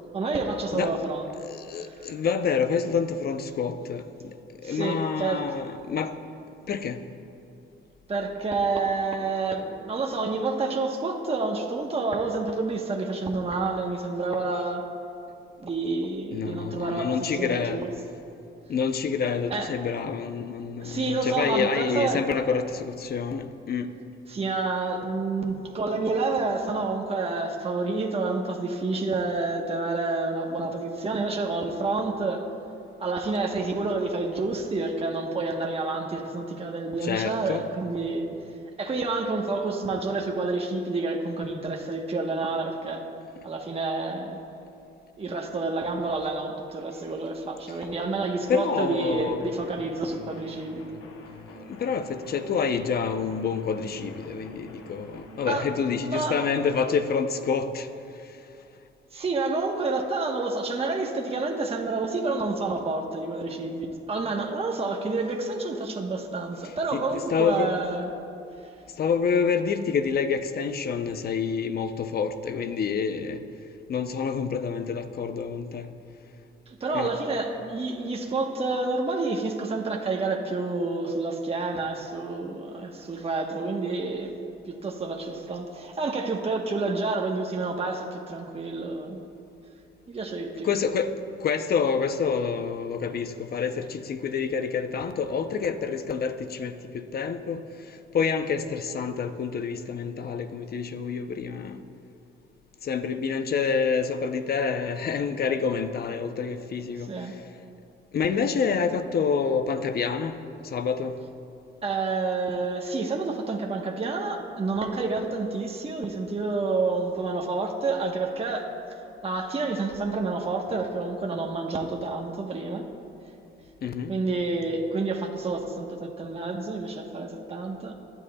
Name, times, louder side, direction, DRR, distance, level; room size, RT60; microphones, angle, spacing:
voice 1, 0.1-1.3 1.8-2.1 4.6-5.4 8.1-14.8 15.6-17.9 19.5-19.7 20.8-22.2 24.3-32.5 33.0-38.3 38.8-43.1 43.4-44.4 45.2-50.8 55.5-55.7 56.0-56.4 59.1-68.1 76.7-84.3 84.7-89.2 90.1-90.7 107.0-107.3 111.8-118.7 119.2-122.8 124.1-127.9, right 3 dB, 30° right, 1 dB, 1.2 m, -29 dB
voice 2, 1.4-6.2 6.7-7.0 16.3-17.9 18.7-23.9 37.0-37.6 48.5-49.4 51.5-58.4 66.6-67.7 68.9-73.4 73.9-75.9 76.9-77.1 90.6-101.8 102.8-107.5 108.1-111.2 123.8-124.1, left 6 dB, 50° left, 9 dB, 0.7 m, -28 dB
sound 1, 48.4-56.0, left 3 dB, 85° left, 1.0 m, -46 dB
21.0 x 10.0 x 2.3 m, 2.7 s
cardioid pair, 90°, 20 cm